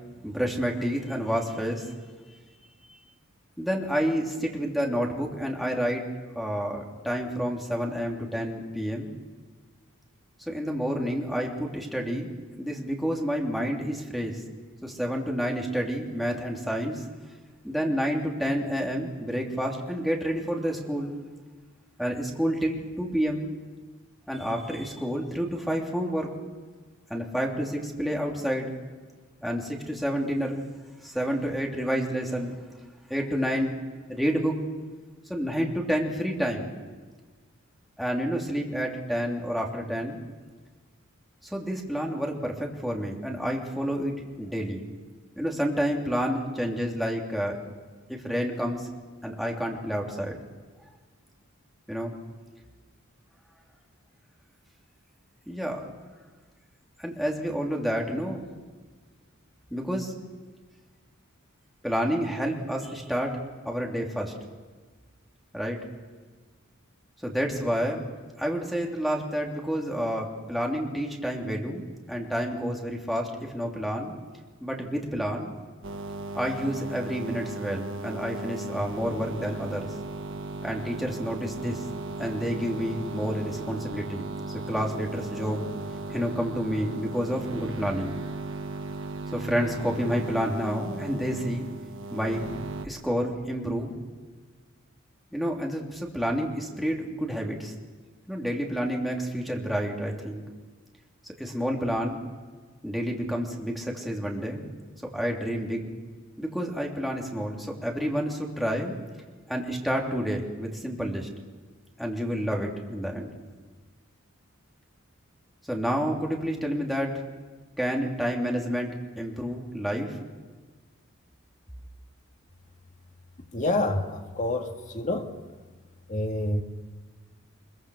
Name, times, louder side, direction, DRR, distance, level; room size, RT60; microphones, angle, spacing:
voice 1, 0.2-2.2 2.9-3.0 3.6-6.1 6.3-9.1 10.5-12.3 12.6-14.4 14.8-17.0 17.6-21.1 22.0-23.5 24.3-26.3 27.1-28.7 29.4-30.6 31.0-32.5 33.1-33.7 34.1-34.6 35.3-36.7 38.0-40.2 41.4-44.8 45.4-47.6 48.1-48.9 49.2-50.4 51.9-52.1 55.5-55.8 57.0-58.4 59.7-60.1 61.8-63.4 63.6-64.3 65.5-65.8 67.2-68.0 68.4-74.1 74.6-75.5 76.3-79.9 80.6-81.8 82.2-84.3 84.7-85.6 86.1-88.2 89.3-91.7 92.1-92.5 92.8-93.9 95.3-97.7 98.3-100.4 101.4-102.2 102.8-104.6 105.1-105.9 106.4-108.9 109.5-111.3 112.0-113.3 115.7-117.2 117.8-120.2, equal, ahead, 0 dB, 3.1 m, -29 dB
sound 1, 75.8-92.9, right 2 dB, 65° right, 1.4 m, -36 dB
voice 2, 123.5-125.3 126.1-126.6, left 2 dB, 35° left, 4 dB, 1.9 m, -28 dB
24.5 x 23.0 x 6.5 m, 1.4 s
head